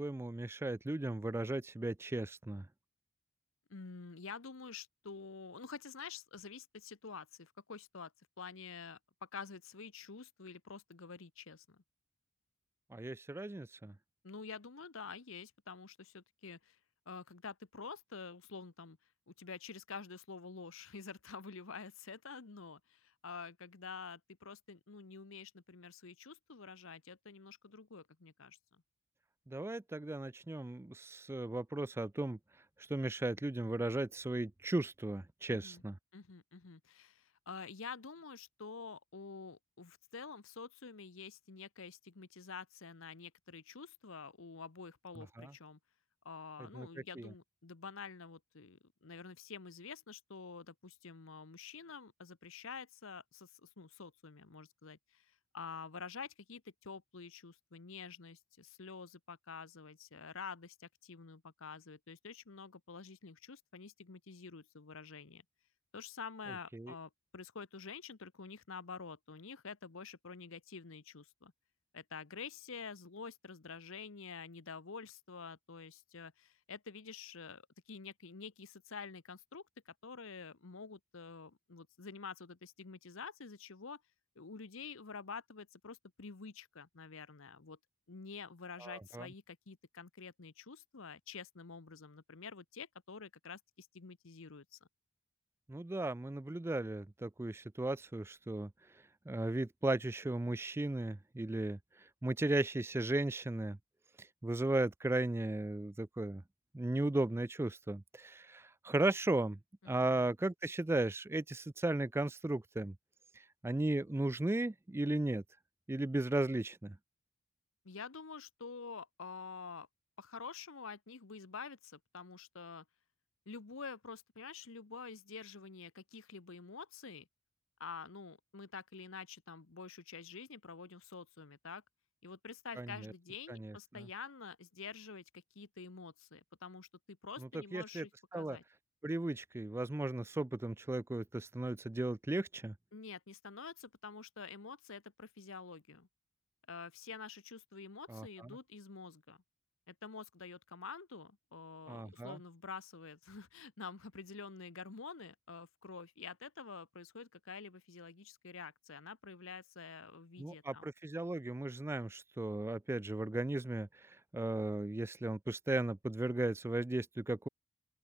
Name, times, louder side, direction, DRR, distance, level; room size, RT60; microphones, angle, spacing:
voice 1, 0.0-2.7 12.9-13.9 29.5-32.4 32.8-36.0 45.4-45.5 46.7-46.9 47.2-47.3 66.7-66.9 88.8-89.3 95.7-98.7 99.3-101.8 102.2-103.8 104.2-106.4 106.7-109.6 109.9-113.0 113.4-115.4 115.9-117.0 132.8-133.1 133.5-133.8 137.5-138.1 138.3-138.6 139.0-142.7 148.1-148.3 151.9-152.4 160.4-167.5, right 2 dB, 10° right, 0.3 m, -36 dB
voice 2, 3.7-8.1 8.4-11.8 14.2-16.8 17.1-19.0 19.3-28.6 35.5-35.8 36.1-45.8 46.2-53.5 53.8-55.2 55.5-65.4 65.9-71.5 71.9-84.0 84.4-87.8 88.1-94.8 109.8-110.3 117.8-119.9 120.2-122.8 123.5-127.3 127.8-131.8 132.2-138.6 142.9-146.1 146.7-149.4 149.9-160.9, left 5 dB, 65° left, 0.9 m, -48 dB
open air
head